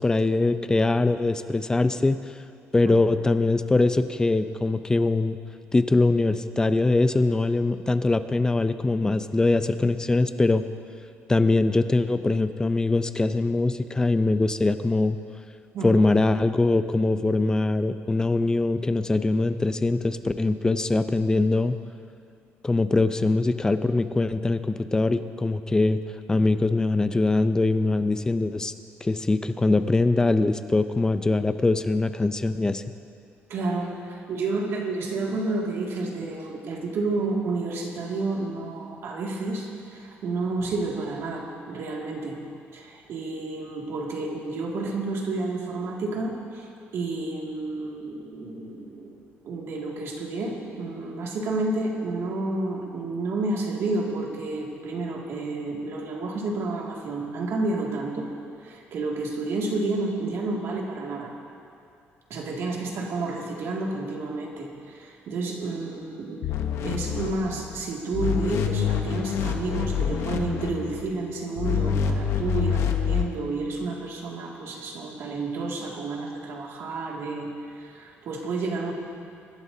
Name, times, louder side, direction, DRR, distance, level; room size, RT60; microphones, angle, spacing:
voice 1, 0.0-2.2 2.7-5.4 5.7-10.6 11.3-15.2 15.8-21.8 22.6-26.0 26.3-28.7 29.0-32.8, left 2 dB, 15° left, 11 dB, 0.5 m, -22 dB
voice 2, 33.5-42.4 42.7-58.3 58.6-61.4 62.3-66.4 66.8-78.9, right 3 dB, 65° right, -1 dB, 2.2 m, -30 dB
sound 1, 66.4-67.8 68.1-71.0 71.6-73.3, left 7 dB, 75° left, 1.0 m, -26 dB
24.5 x 12.0 x 2.8 m, 2.5 s
cardioid pair, 125°, 5 cm